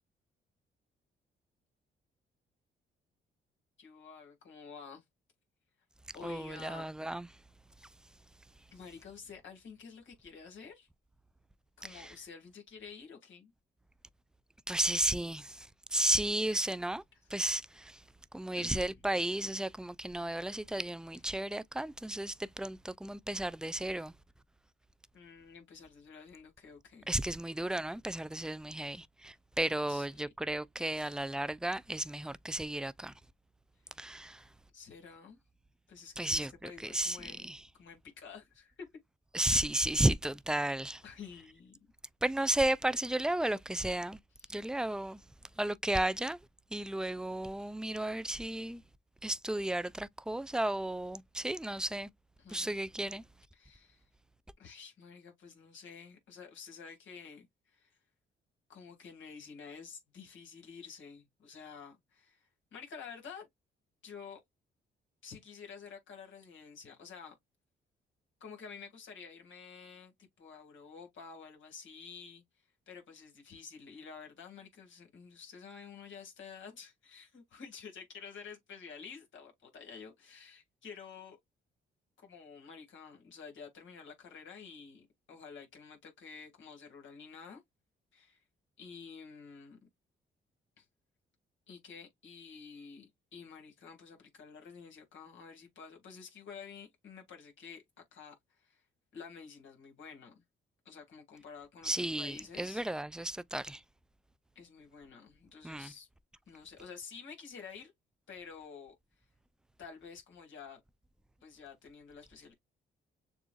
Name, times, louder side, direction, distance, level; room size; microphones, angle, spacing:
voice 1, 3.8-5.0 6.1-6.9 8.7-10.9 11.8-13.5 18.6-18.9 25.1-27.1 29.6-30.1 31.0-31.2 34.7-35.4 35.9-37.5 37.8-38.9 41.0-41.8 44.4-44.5 52.4-52.8 53.5-54.1 54.6-58.0 58.7-63.5 64.0-64.4 65.2-67.3 68.4-72.4 72.9-81.4 82.2-87.6 88.1-88.4 88.8-89.8 90.8-90.9 91.7-97.8 98.1-98.8 99.1-100.4 100.8-102.8 104.6-106.1 106.5-107.9 108.3-108.9 109.8-110.8 111.4-112.5, left 6 dB, 65° left, 2.3 m, -50 dB
voice 2, 6.2-7.3 11.8-12.1 14.7-17.0 17.3-18.0 18.3-24.1 27.1-33.1 34.0-34.5 36.2-37.6 39.3-41.0 42.2-44.2 44.5-45.2 45.6-46.4 46.7-48.8 49.2-52.1 52.5-53.2 101.8-103.8 105.6-105.9, right 1 dB, 5° right, 0.4 m, -33 dB
6.8 x 2.5 x 2.4 m
supercardioid pair, 60°, 21 cm